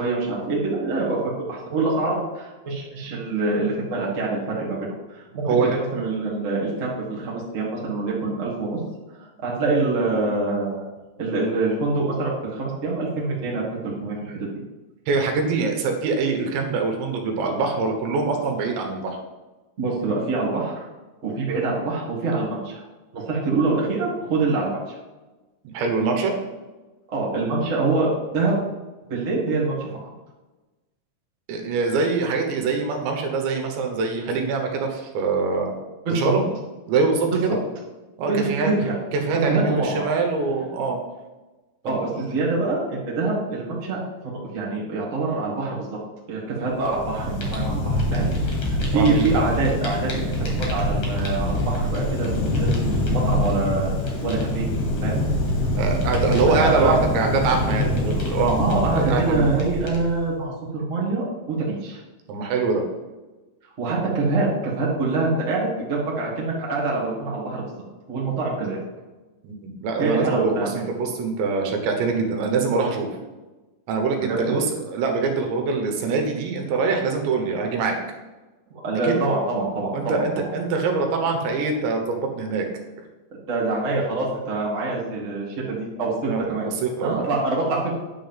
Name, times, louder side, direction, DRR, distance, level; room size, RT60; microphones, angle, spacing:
voice 1, 0.0-4.8 5.1-8.8 9.1-10.9 11.2-14.5 19.8-20.9 21.2-22.8 23.1-24.8 27.1-28.6 29.1-29.8 30.0-30.1 36.0-36.3 37.3-37.4 38.3-39.0 39.3-40.1 41.8-45.9 46.3-48.3 48.9-50.2 50.7-53.9 54.2-54.7 55.0-55.2 56.4-56.9 58.6-62.0 63.8-67.7 68.1-68.8 70.0-70.8 74.2-74.5 78.8-80.5 83.5-86.7 87.0-87.9, right 3 dB, 50° right, -5 dB, 0.9 m, -25 dB
voice 2, 5.5-5.8 15.1-19.2 25.6-26.3 31.5-35.8 36.1-36.5 36.9-37.6 38.2-38.7 39.1-41.0 41.8-42.3 48.9-49.3 55.7-58.6 58.9-59.4 62.3-62.8 69.4-73.1 73.9-78.0 79.0-79.1 79.9-82.7 86.2-86.5 86.8-87.2, right 4 dB, 75° right, 2 dB, 3.4 m, -24 dB
Fire, 46.7-60.3, left 1 dB, 50° left, 2.0 m, -25 dB
10.0 x 3.8 x 7.2 m, 1.2 s
omnidirectional pair, 5.3 m